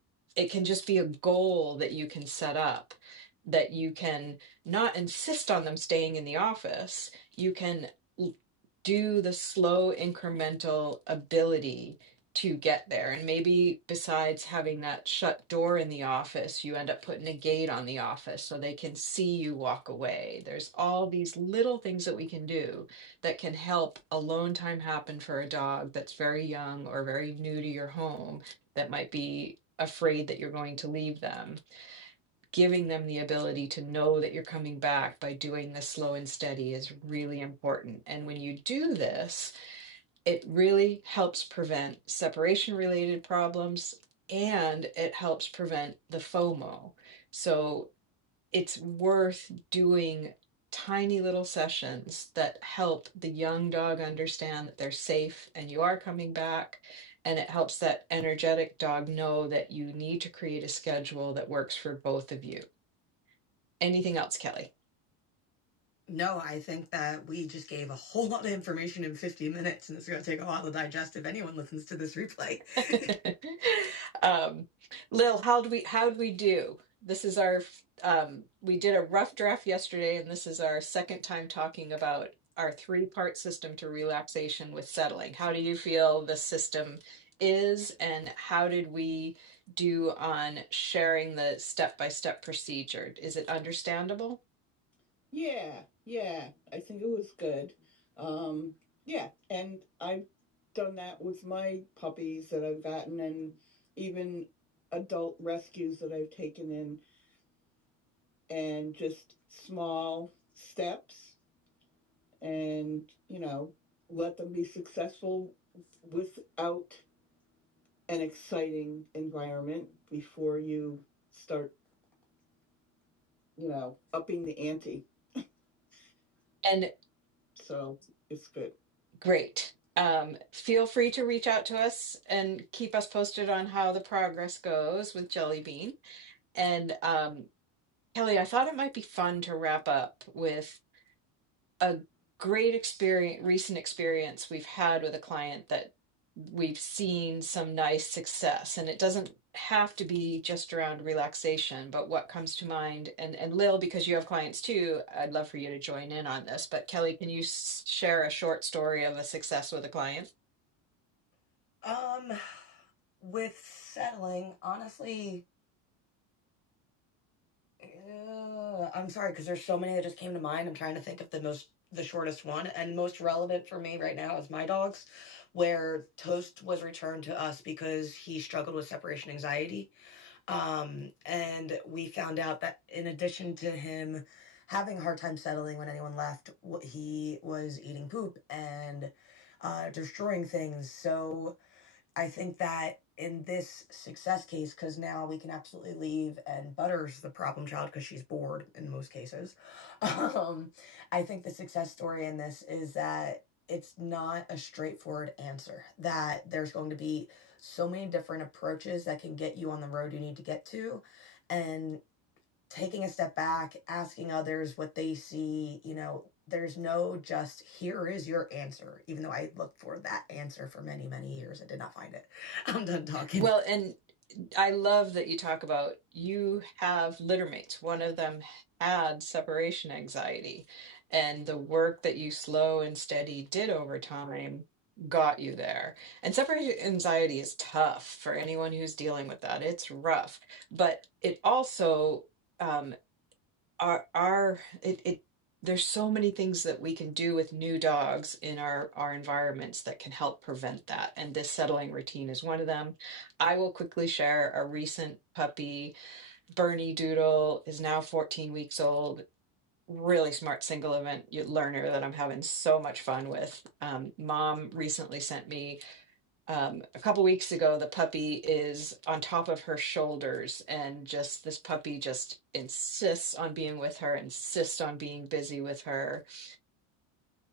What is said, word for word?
it can just be a goal that you can set up, that you can not insist on them staying in the office. You can do the slow incremental ability to get there. And maybe besides having that shut door in the office, you end up putting a gate on the office so they can see you walk away. There's all these little things that we can do that can help alone time happen for a dog that's very young or very new to your home, that might be afraid that you're going to leave them. Giving them the ability to know that you're coming back by doing this slow and steady is really important. And when you do this, it really helps prevent separation related problems, and it helps prevent the FOMO. So it's worth doing tiny little sessions that help the young dog understand that they're safe and you are coming back. And it helps that energetic dog know that you need to create a schedule that works for both of you. Anything else, Kelly? No, I think that we just gave a whole lot of information in fifty minutes, and it's going to take a while to digest if anyone listens to this replay. um, Lil, how do we how do we do? This is our um, we did a rough draft yesterday, and this is our second time talking about our three-part system to relaxation with settling. How do you feel the system is, and how did we do on sharing the step-by-step procedure? Is it understandable? Yeah, yeah, I think it was good. Um, yeah, and I've done that with my puppies that I've gotten, and even adult rescues that I've taken in, and just small steps, and, you know, let them be successful without an exciting environment before you start, you know, upping the ante. And so it's good. Great. Um, feel free to reach out to us and keep us posted on how the progress goes with Jelly Bean. And um, Kelly, I thought it might be fun to wrap up with a great experience, recent experience we've had with a client that we've seen some nice success. And it doesn't have to be just around relaxation, but what comes to mind, and, and Lil, because you have clients too, I'd love for you to join in on this. But Kelly, can you s- share a short story of a success with a client? Um, with settling, honestly, uh, I'm sorry, because there's so many that just came to mind. I'm trying to think of the most, the shortest one, and most relevant for me right now is my dogs, where Toast was returned to us because he struggled with separation anxiety. Um, and we found out that in addition to him having a hard time settling when anyone left, he was eating poop and uh, destroying things. So I think that in this success case, because now we can absolutely leave, and Butter's the problem child because she's bored in most cases. Um, I think the success story in this is that it's not a straightforward answer, that there's going to be so many different approaches that can get you on the road you need to get to, and taking a step back, asking others what they see. You know, there's no just here is your answer, even though I looked for that answer for many, many years. I did not find it. I'm done talking. Well, and I love that you talk about you have littermates. One of them had separation anxiety, and the work that you slow and steady did over time got you there. And separation anxiety is tough for anyone who's dealing with that. It's rough, but it also um, are, are it, it there's so many things that we can do with new dogs in our, our environments that can help prevent that. And this settling routine is one of them. I will quickly share a recent puppy. Bernie Doodle is now fourteen weeks old. Really smart single event learner that I'm having so much fun with. Um, mom recently sent me um, a couple weeks ago, the puppy is on top of her shoulders, and just this puppy just insists on being with her, insists on being busy with her.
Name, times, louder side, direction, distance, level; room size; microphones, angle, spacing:
voice 1, 0.4-7.9 8.2-8.3 8.8-12.1 12.3-29.5 29.8-32.1 32.5-40.0 40.3-44.0 44.3-47.9 48.5-50.3 50.7-62.6 63.8-64.7 72.8-72.9 73.4-74.6 74.9-76.8 77.0-82.3 82.6-94.4 126.6-126.9 129.2-129.7 130.0-137.4 138.1-140.1 140.3-140.8 141.8-142.0 142.4-145.9 146.4-149.3 149.5-160.3 223.3-223.9 224.3-234.6 235.0-242.2 242.6-243.0 243.8-245.2 245.6-259.2 259.9-266.0 266.5-276.6, right 5 dB, 60° right, 1.1 m, -31 dB
voice 2, 66.1-73.1 161.8-162.8 163.2-165.4 167.8-171.7 171.9-203.4 203.7-212.0 212.7-223.5, left 6 dB, 30° left, 0.6 m, -36 dB
voice 3, 95.3-97.7 98.2-98.7 99.1-100.2 100.7-103.6 104.0-104.5 104.9-107.0 108.5-109.2 109.5-111.3 112.4-113.0 113.3-113.7 114.1-115.5 116.0-117.0 118.1-121.0 121.3-121.7 123.6-125.0 125.3-125.5 125.9-126.1 127.6-128.0 128.3-128.7, left 2 dB, 5° left, 1.0 m, -37 dB
3.2 x 2.7 x 2.6 m
cardioid pair, 175°, 40 cm